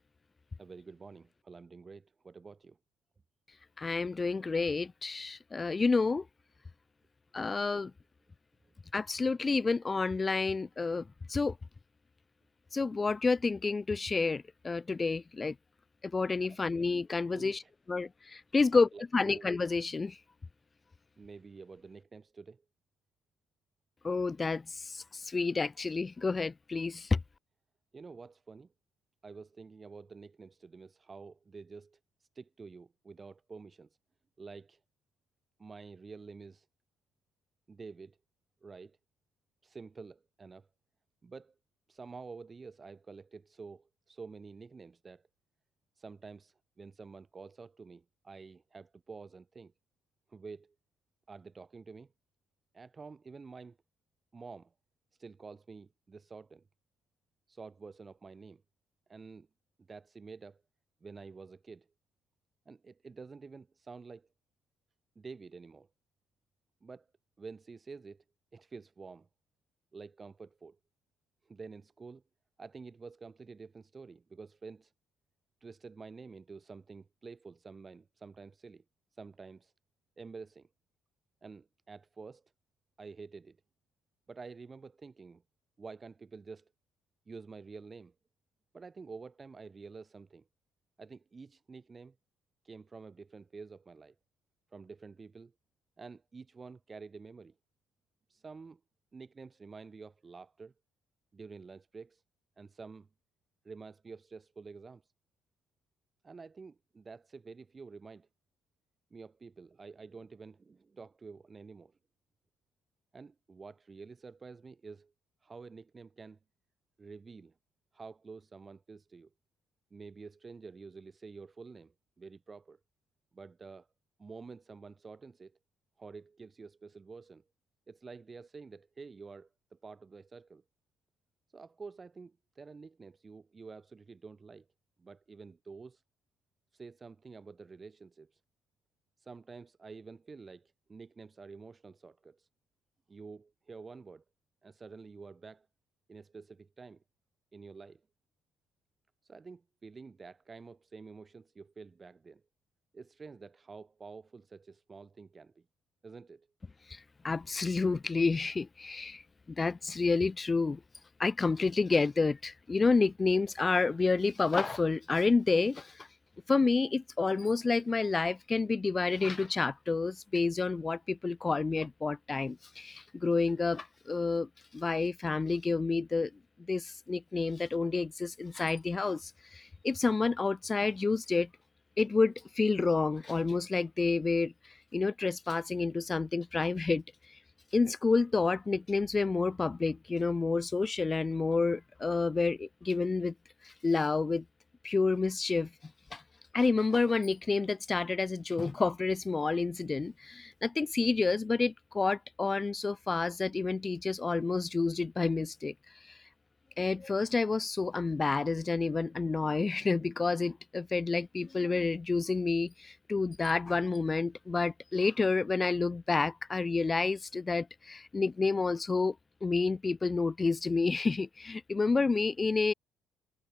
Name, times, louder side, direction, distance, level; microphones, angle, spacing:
voice 1, 0.6-2.8 16.4-16.9 17.3-17.7 18.7-19.5 21.2-22.6 27.9-28.7 29.2-33.9 34.4-34.8 35.6-36.7 37.7-38.2 38.6-39.0 39.6-40.7 41.2-41.5 41.9-45.3 46.0-49.7 50.3-50.7 51.3-52.1 52.7-53.8 54.3-54.7 55.2-56.6 57.5-58.6 59.1-59.5 59.8-60.6 61.0-61.9 62.6-64.3 65.1-65.9 66.8-67.1 67.4-68.2 68.5-69.3 69.9-70.8 71.4-72.2 72.6-74.9 75.6-78.8 79.1-79.7 80.2-80.7 81.4-82.4 83.0-83.6 84.3-85.4 85.8-86.7 87.3-88.1 88.7-90.4 91.0-92.1 92.6-94.1 94.7-95.5 96.0-97.5 98.3-98.8 99.1-100.7 101.3-102.2 102.6-103.1 103.6-105.0 106.2-108.3 109.1-111.9 113.1-115.1 115.4-116.4 117.0-117.5 117.9-119.3 119.9-122.8 123.3-123.9 124.2-125.6 126.0-127.4 127.9-130.6 131.5-134.7 135.0-136.0 136.7-138.4 139.2-142.5 143.1-144.2 144.6-145.7 146.1-147.0 147.5-148.0 149.2-152.4 152.9-155.6 156.0-156.5, right 4 dB, 30° right, 5.1 m, -49 dB
voice 2, 3.8-6.2 7.3-7.9 8.9-11.5 12.7-15.5 16.1-17.6 17.9-20.2 24.0-27.2 156.9-159.2 159.6-160.8 161.2-166.1 166.5-176.3 176.7-181.5 182.0-187.4 187.7-193.3 193.6-194.4 194.8-195.7 196.1-196.2 196.5-206.2 206.8-219.1 219.4-222.7, left 4 dB, 25° left, 1.4 m, -29 dB
cardioid pair, 100°, 0 cm